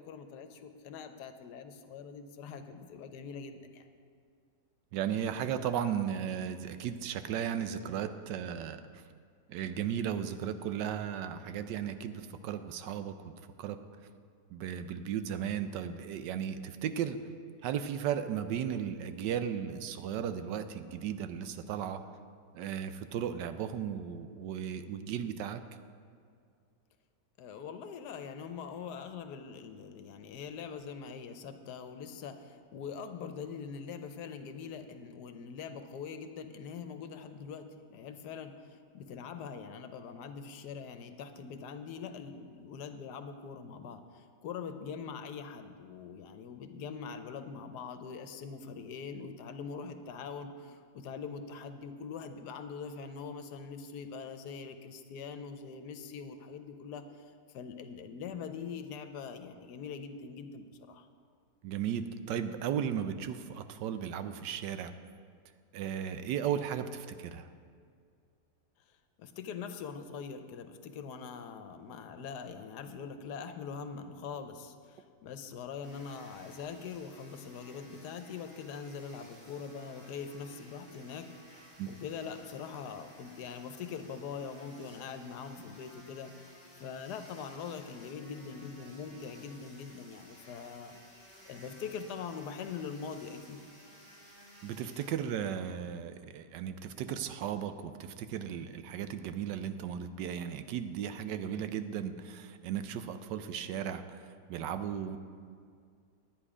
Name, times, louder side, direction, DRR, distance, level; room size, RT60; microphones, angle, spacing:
voice 1, 0.0-3.8 27.4-57.0 57.5-61.1 69.2-90.9 91.5-93.6, left 6 dB, 75° left, 8 dB, 1.2 m, -43 dB
voice 2, 4.9-9.0 9.5-13.3 13.6-13.8 14.5-17.2 17.6-22.0 22.5-25.6 61.6-64.9 65.7-67.5 81.8-81.9 94.6-104.2 104.5-105.2, right 9 dB, 85° right, 10 dB, 1.3 m, -35 dB
sound 1, 75.8-95.1, equal, 15° right, 2.5 m, -56 dB
10.5 x 9.9 x 4.9 m, 2.2 s
omnidirectional pair, 1.8 m